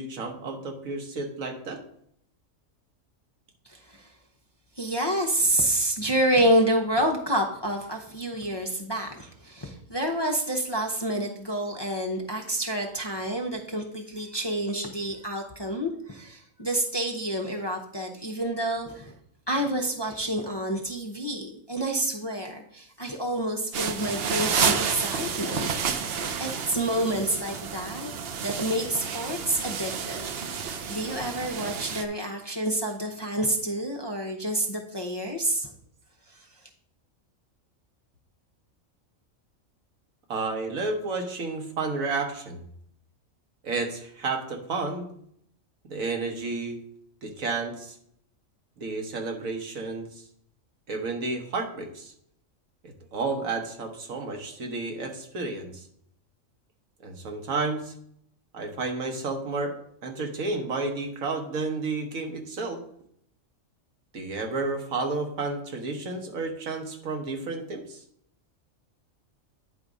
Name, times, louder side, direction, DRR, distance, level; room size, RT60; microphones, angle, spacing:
voice 1, 0.0-1.8 40.3-42.6 43.6-45.1 45.9-46.8 47.2-48.0 48.8-50.2 50.9-52.1 53.1-55.9 57.0-57.9 58.5-59.8 60.0-62.8 64.1-68.0, right 3 dB, 85° right, 3 dB, 1.6 m, -31 dB
voice 2, 3.7-4.1 4.8-19.1 19.5-25.7 26.4-28.1 28.4-30.3 30.9-35.7 36.3-36.4, right 1 dB, 25° left, 1 dB, 0.6 m, -28 dB
sound 1, 23.7-32.0, right 6 dB, 55° right, 0.8 m, -30 dB
9.5 x 4.0 x 4.8 m, 0.69 s
omnidirectional pair, 1.4 m